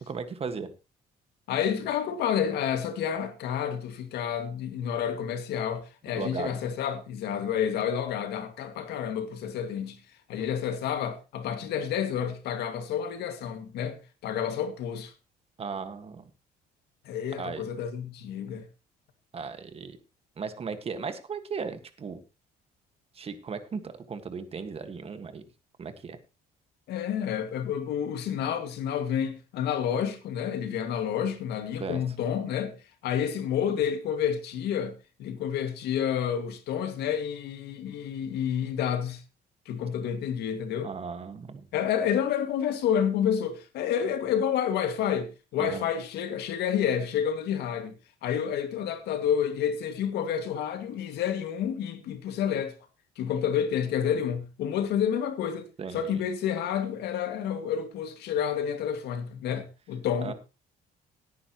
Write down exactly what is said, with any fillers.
Como é que fazia? Aí ficava ocupado, né? Ah, só que era caro tu ficar de- no horário comercial. É, a gente Logado. acessava, exato, é, exato, e logado, dava caro pra caramba por ser excedente. A gente acessava a partir das dez horas, que pagava só uma ligação, né? Pagava só o pulso. Ah, Eita, coisa aí, das antigas. aí. Mas como é que é? Mas como é que é? Tipo, che- como é que o computa- o computador entende zero em um? Aí, como é que é? É, é, é, o, o sinal, o sinal vem analógico, né? Ele vem analógico na linha como um Certo. tom, né? Aí esse modem ele convertia, ele convertia os tons, né, em, em- em dados que o computador entendia, entendeu? Ah, Era, era- ele não era um conversor, era um conversor. É, é- é igual o Wi-Fi. O aham. Wi-Fi chega, chega R F, chega onda de rádio. Aí, o- aí tem um adaptador de rede sem fio, converte o rádio em zero e um em, em pulso elétrico, que o computador entende, que é zero e um. O modem fazia a mesma coisa, só que em Entendi. vez de ser rádio, era, era, o, era o pulso que chegava da linha telefônica, né? O tom. Ah,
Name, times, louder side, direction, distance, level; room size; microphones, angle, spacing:
voice 1, 0.1-0.7 6.1-6.5 15.6-16.3 17.4-17.6 19.3-20.0 20.4-22.2 23.1-25.4 25.8-26.2 31.8-32.0 40.8-41.7 45.6-45.8 55.8-56.2 60.2-60.3, right 5 dB, 35° right, 1.6 m, -36 dB
voice 2, 1.5-10.0 10.3-15.1 17.0-18.7 26.9-32.8 33.0-39.2 39.7-40.9 41.7-47.9 48.2-52.7 53.2-60.3, left 8 dB, 75° left, 2.1 m, -29 dB
17.5 x 9.6 x 3.0 m
cardioid pair, 110°, 17 cm